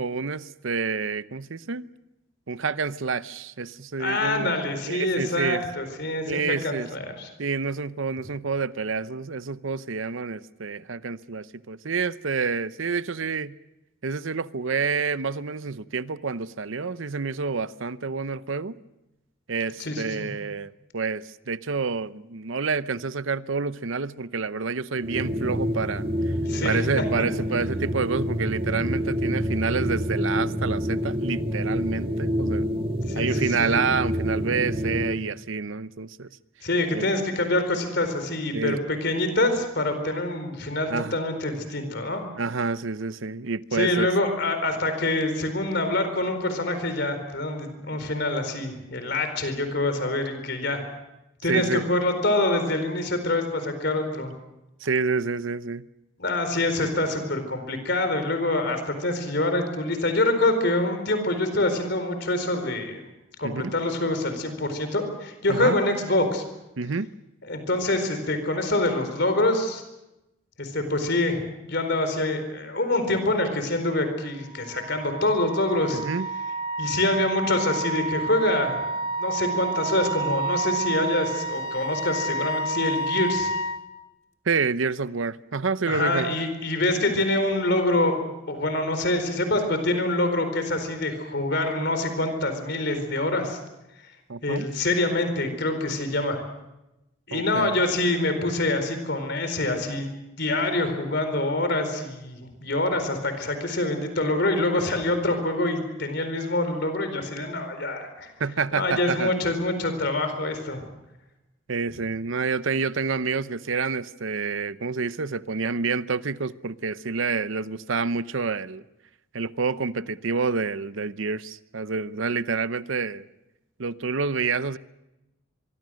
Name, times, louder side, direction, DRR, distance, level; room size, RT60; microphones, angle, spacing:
voice 1, 0.0-1.9 2.5-4.5 4.9-5.6 6.3-6.9 7.4-13.6 14.0-18.8 19.5-26.3 26.6-32.6 33.2-36.3 36.9-37.1 38.5-38.8 40.9-41.2 42.4-44.1 51.4-51.8 54.8-55.8 63.4-63.7 65.5-65.8 66.8-67.1 75.9-76.3 84.4-86.4 94.3-94.7 97.3-97.8 108.4-109.3 111.7-118.8 119.3-123.2 123.8-124.8, right 4 dB, 70° right, 15 dB, 0.8 m, -28 dB
voice 2, 4.0-7.3 19.8-20.3 26.5-27.0 33.1-33.7 36.6-42.3 43.7-50.8 51.4-54.3 56.2-63.0 63.4-66.4 67.5-69.8 70.6-76.0 76.8-83.5 85.9-93.6 94.4-96.4 97.3-100.1 100.4-108.3 108.7-110.9, left 2 dB, 55° left, 8 dB, 4.4 m, -25 dB
sound 1, 25.0-35.2, equal, 25° right, 1.8 m, -27 dB
Wind instrument woodwind instrument, 74.4-83.8, right 2 dB, 85° left, 1.9 m, -30 dB
24.0 x 23.5 x 6.4 m, 0.93 s
head